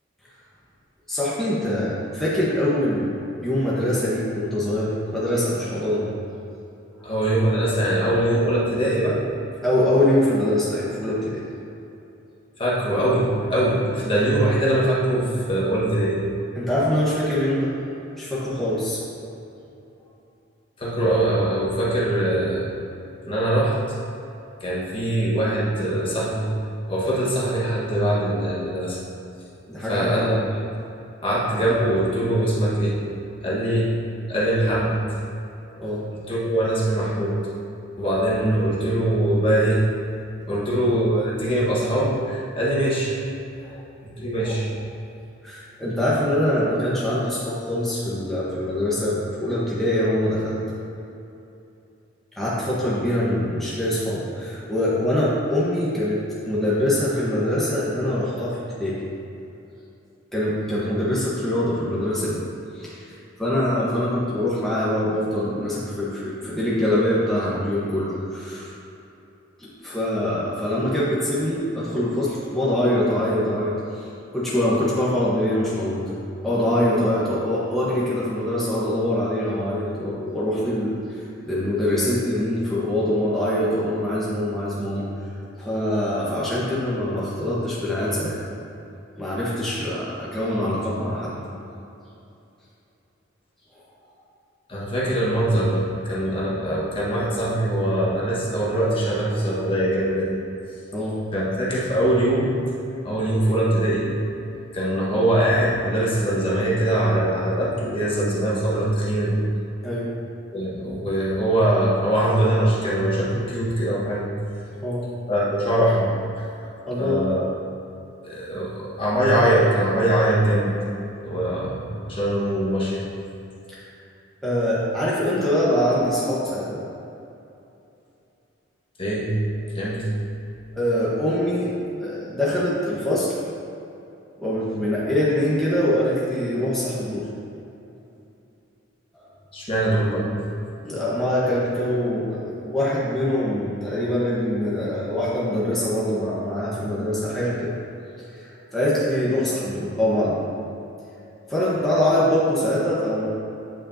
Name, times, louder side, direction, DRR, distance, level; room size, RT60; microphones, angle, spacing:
voice 1, 1.1-3.1 3.4-6.1 9.6-11.4 16.5-17.7 18.2-19.0 29.7-30.2 35.8-36.0 40.5-40.7 43.6-43.8 44.4-44.6 45.4-50.6 52.4-59.0 60.3-62.4 62.7-63.1 63.4-68.7 69.6-76.1 76.4-85.1 85.6-88.4 89.2-91.4 100.9-101.2 109.8-110.1 114.8-115.1 116.8-117.2 123.7-123.8 124.4-126.8 130.7-131.7 132.0-133.3 134.4-137.3 139.1-139.3 140.8-147.7 148.3-150.4 151.5-153.3, left 1 dB, ahead, -9 dB, 1.2 m, -24 dB
voice 2, 7.0-9.2 12.6-16.2 20.8-22.7 23.2-23.7 24.6-26.5 26.9-29.0 29.8-30.4 31.2-33.0 33.4-33.9 34.3-35.0 35.7-35.9 36.3-37.3 38.0-39.8 40.4-43.1 44.0-44.7 94.7-100.3 101.3-102.5 103.0-104.1 104.7-109.4 110.5-114.3 115.3-116.5 117.0-117.4 118.2-120.8 121.2-123.0 129.0-129.3 129.7-130.1 139.5-140.3, right 1 dB, 30° left, -6 dB, 1.5 m, -22 dB
9.0 x 8.5 x 2.8 m, 2.8 s
head